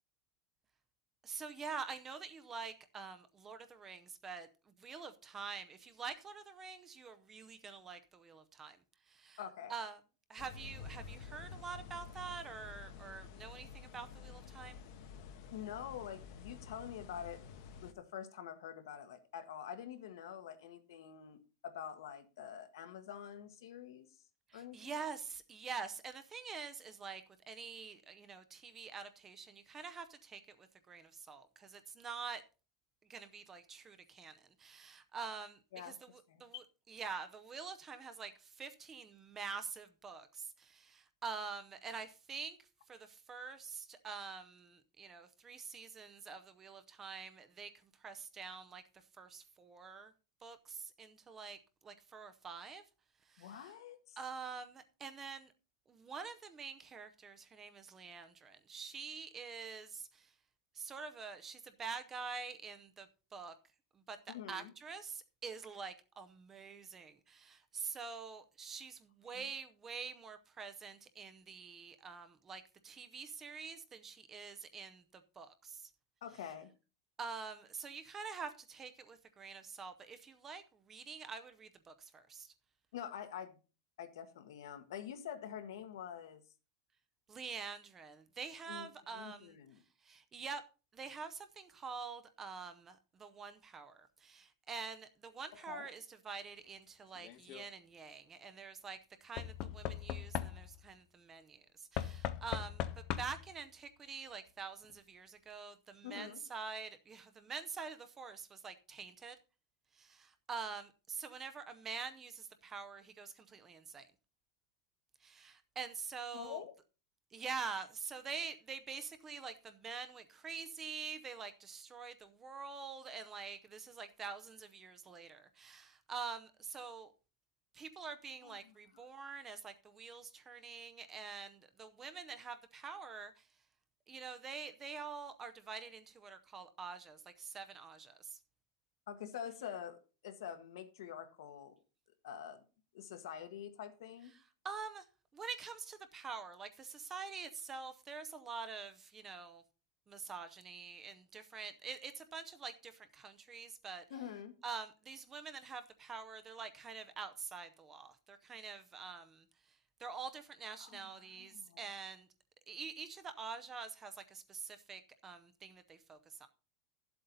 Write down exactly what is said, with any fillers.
So yeah, I know that you like um, Lord of the Rings, but Wheel of Time. If you like Lord of the Rings, you are really gonna like the Wheel of Time. Okay. Uh, have you have you heard a lot about that, or or know anything about the Wheel of Time? No, like you telling me about it was the first time I've heard about it, like at all. I didn't even know like anything about like the Amazon series or anything. Yes, yes. And the thing is, is like with any, uh, you know, T V adaptation, you kind of have to take it with a grain of salt because it's not going to be like true to canon. Um, because Yeah, the that's w- the fair. w- yeah, the Wheel of Time has like fifteen massive books. Um, and I think for the first, um, you know, three seasons of the Wheel of Time, they compressed down like the first four books into like like four or five. What? Um, and then one of the main characters, her name is Leandrin. She is sort of a she's a bad guy in the book, but the Hmm. actress is like amazing. So she's way, way more present in the um, like the T V series than she is in the books. Okay. Um, so you kind of have to take it with a grain of salt. But if you like reading, I would read the books first. No, I I I definitely am. But you said that her name was Leandrin. They have um Leandrin. Yep, they have something called um, the One Power. And the One Power Okay. is divided into like yin and yang. And there's like the kind that the women use, and then there's the kind that the men use. Um, but back in antiquity, like thousands of years ago, the men's Hmm. side, you know, the men's side of the force was like tainted. Um, so whenever a man uses the power, he goes completely insane. And so, Oh. yeah, so they they basically like the men went crazy. They like destroyed the world, and like this is like thousands of years later. Um, so people are being like reborn as like the wheels turning, and the women that have the power, you know, they they all are divided into what are called ajas, like seven ajas. Okay, so it's a it's a matriarchal uh society type thing. Um, when it comes to the power, like the society itself, there's a lot of, you know, misogyny in different, it, it's a bunch of like different countries, but Hmm. um, these women that have the power, they're like kind of outside the law. They're kind of, um, they're all different nationalities, Oh. and e each of the Ajas has like a specific um, thing that they focus on.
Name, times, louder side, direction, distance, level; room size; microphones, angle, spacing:
voice 1, 1.2-4.5 4.8-8.8 9.1-9.4 9.7-10.0 10.3-14.8 24.5-32.4 33.1-50.1 50.4-52.8 53.3-53.7 54.2-55.5 55.9-60.3 60.7-63.5 64.1-75.0 75.4-75.9 77.2-82.5 87.3-89.6 90.0-90.6 90.9-109.4 109.9-114.1 115.2-116.6 117.3-127.1 127.7-133.5 134.1-138.4 144.3-145.0 145.3-149.6 150.1-154.0 154.6-162.3 162.7-166.5, right 5 dB, 15° right, 0.6 m, -46 dB
voice 2, 9.4-9.7 15.5-17.5 17.8-24.1 24.5-25.1 35.7-36.0 36.3-36.6 53.4-54.2 64.3-64.7 69.3-69.4 76.2-76.7 82.9-83.6 84.0-86.4 88.7-89.8 95.7-95.9 106.0-106.4 116.3-116.8 128.4-128.7 139.1-141.8 142.2-142.6 142.9-144.3 154.1-154.6 160.8-161.1 161.4-161.8, left 9 dB, 80° left, 1.5 m, -46 dB
sound 1, 10.4-17.9, left 6 dB, 45° left, 1.1 m, -50 dB
Knock / Wood, 97.1-97.6 99.4-100.9 101.9-103.5 104.6-104.7 104.9-105.0, left 11 dB, 30° left, 0.5 m, -40 dB
12.0 x 7.8 x 4.0 m
supercardioid pair, 180°, 2 cm